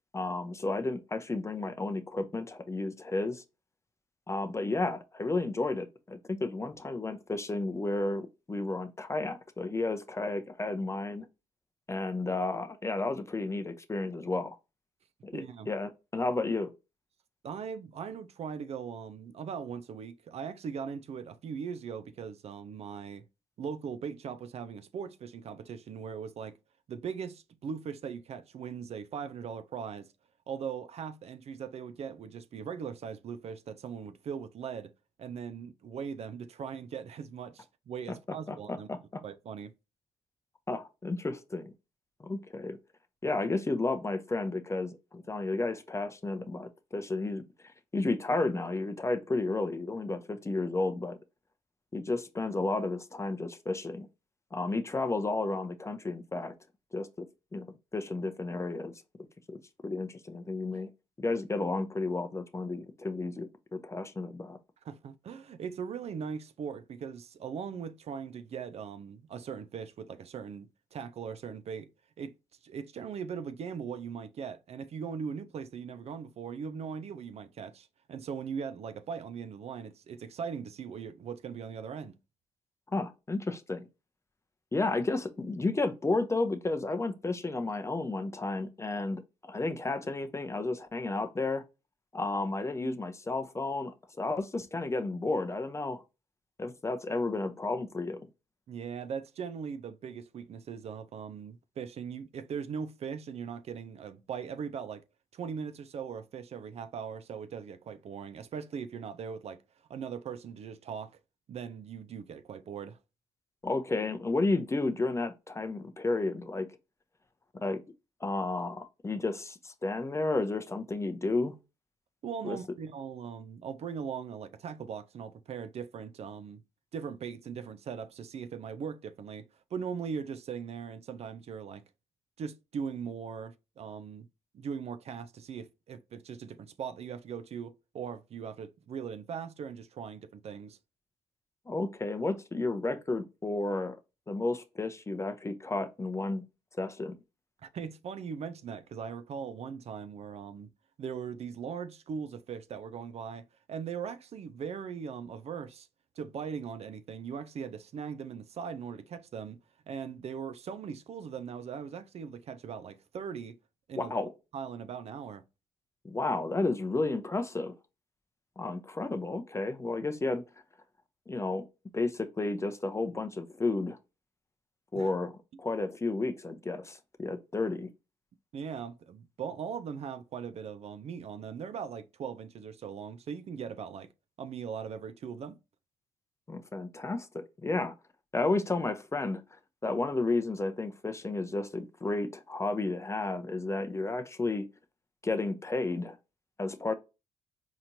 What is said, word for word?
Um, so I didn't actually bring my own equipment. I used his. Uh, but yeah, I really enjoyed it. I think there's one time we went fishing where we were on kayak. So he has kayak, I had mine, and uh, yeah, that was a pretty neat experience as well. Y- Yeah. Yeah, and how about you? I I don't try to go um about once a week. I actually got into it a few years ago because um my local bait shop was having a sports fishing competition where it was like the biggest bluefish that you catch wins a five hundred dollar prize. Although half the entries that they would get would just be regular sized bluefish that someone would fill with lead and then weigh them to try and get as much weight as possible on them, which is quite funny. Ah, interesting. Okay. Yeah, I guess you'd love my friend because I'm telling you, the guy's passionate about fishing. He's he's retired now. He retired pretty early. He's only about fifty years old, but he just spends a lot of his time just fishing. Um, he travels all around the country, in fact, just to, you know, fish in different areas, which is it's pretty interesting. I think you may you guys get along pretty well if that's one of the activities you're you're passionate about. It's a really nice sport because along with trying to get um a certain fish with like a certain tackle or a certain bait, it's it's generally a bit of a gamble what you might get. And if you go into a new place that you've never gone before, you have no idea what you might catch. And so when you get like a bite on the end of the line, it's it's exciting to see what you're what's going to be on the other end. Huh, interesting. Yeah, I guess you get bored though because I went fishing on my own one time and I didn't catch anything. I was just hanging out there. Um, I didn't use my cell phone, so I was just kind of getting bored. I don't know if that's ever been a problem for you. Yeah, that's generally the biggest weaknesses of um fishing. You if there's no fish and you're not getting a bite every about like twenty minutes or so or a fish every half hour or so, it does get quite boring, especially if you're not there with like another person to just talk, then you do get quite bored. Okay, and what do you do during that time period? Like, like, uh, you just stand there, or is there something you do? Well, Listen. normally I'll um I'll bring along a, like a tackle box and I'll prepare different um different baits and different setups to see if it might work differently. But normally you're just sitting there and sometimes you're like just doing more um doing more casts to see if if it's just a different spot that you have to go to or if you have to reel it in faster and just trying different things. Okay, what's your record for the most fish you've actually caught in one session? It's funny you mentioned that because I recall one time where um there were these large schools of fish that were going by, and they were actually very um averse to biting onto anything. You actually had to snag them in the side in order to catch them, and there were so many schools of them that I was I was actually able to catch about like thirty in a Wow, pile in about an hour. wow, that is really impressive. Wow, incredible. Okay, well, I guess you had, you know, basically just a whole bunch of food for quite a few weeks, I'd guess. If you had thirty. Yeah, but all of them have quite a bit of um, meat on them. They're about like twelve inches or so long, so you can get about like a meal out of every two of them. Oh, fantastic. Yeah. I always tell my friend that one of the reasons I think fishing is just a great hobby to have is that you're actually getting paid as part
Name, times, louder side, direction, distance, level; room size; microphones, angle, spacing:
voice 1, 0.1-3.4 4.3-11.3 11.9-14.6 15.2-16.7 38.5-39.2 40.7-41.7 42.2-42.8 43.2-47.4 47.9-51.2 51.9-54.1 54.5-56.5 56.9-57.3 57.5-57.7 57.9-58.9 59.5-60.9 61.2-64.6 82.9-83.9 84.7-91.6 92.1-96.0 96.6-98.2 113.6-116.7 117.6-117.8 118.2-121.5 122.4-122.6 141.7-144.0 144.3-146.4 146.8-147.2 163.9-164.3 166.0-167.7 168.6-170.4 171.3-171.6 171.9-174.0 174.9-175.3 175.6-177.9 186.5-187.9 188.3-189.4 189.8-194.7 195.2-196.2 196.6-196.9, left 2 dB, 20° left, 0.6 m, -32 dB
voice 2, 15.3-15.7 17.4-23.3 23.6-26.5 26.9-30.1 30.5-34.9 35.2-38.9 39.2-39.7 64.8-71.9 72.2-72.3 72.6-82.2 98.7-105.0 105.3-109.6 109.9-111.2 111.5-113.0 122.2-126.6 126.9-129.4 129.7-131.8 132.4-134.3 134.5-140.8 147.6-150.7 151.0-155.9 156.2-159.6 159.9-163.6 163.9-164.1 164.5-165.4 174.9-175.1 178.5-184.1 184.4-185.6, right 7 dB, 55° right, 0.4 m, -40 dB
4.2 x 2.9 x 2.6 m
supercardioid pair, 60°, 13 cm